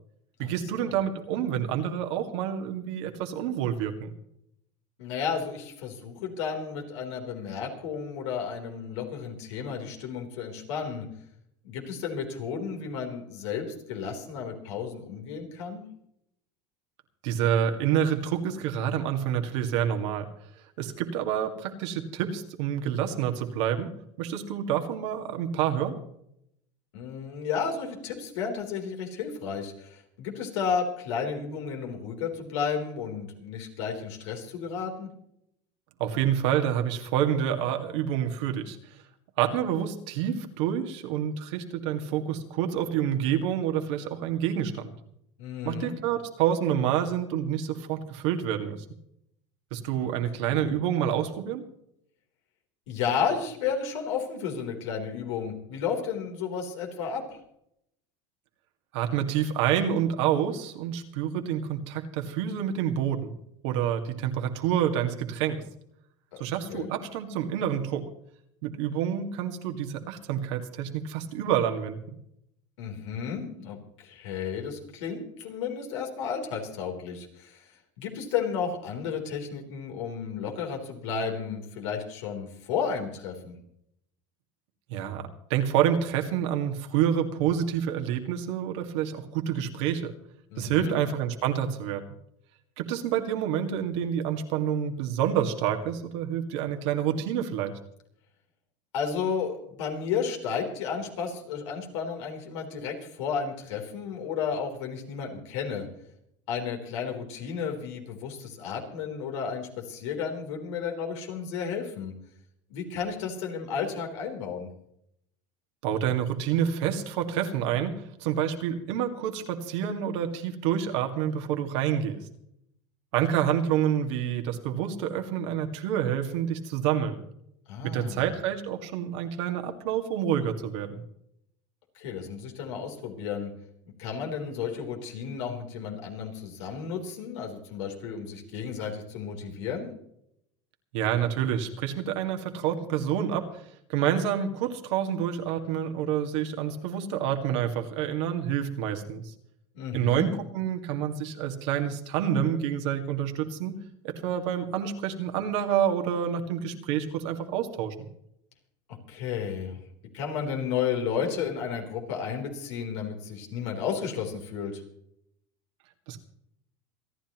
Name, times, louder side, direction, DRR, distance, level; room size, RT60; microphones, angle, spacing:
voice 1, 0.4-4.1 17.2-20.3 20.8-23.9 24.2-26.0 36.0-38.8 39.4-44.9 45.6-48.8 49.7-51.6 58.9-63.3 63.6-65.6 66.4-68.0 68.6-72.0 84.9-90.1 90.6-92.0 92.8-97.8 115.8-122.2 123.1-127.2 127.8-131.0 140.9-143.4 143.9-149.3 149.9-153.8 154.0-157.9 166.1-166.2, right 9 dB, 75° right, 4 dB, 2.1 m, -28 dB
voice 2, 5.0-11.1 11.6-15.8 26.9-35.1 45.4-46.0 50.4-50.6 52.9-57.2 66.3-66.4 66.7-66.9 72.8-77.6 78.0-83.6 90.5-91.0 98.9-105.9 106.5-112.1 112.7-114.7 127.7-128.3 132.0-133.5 134.0-139.9 149.7-150.3 159.1-159.8 160.1-164.8, left 6 dB, 80° left, 2 dB, 3.7 m, -33 dB
27.5 x 10.5 x 3.1 m, 0.74 s
supercardioid pair, 100°, 15 cm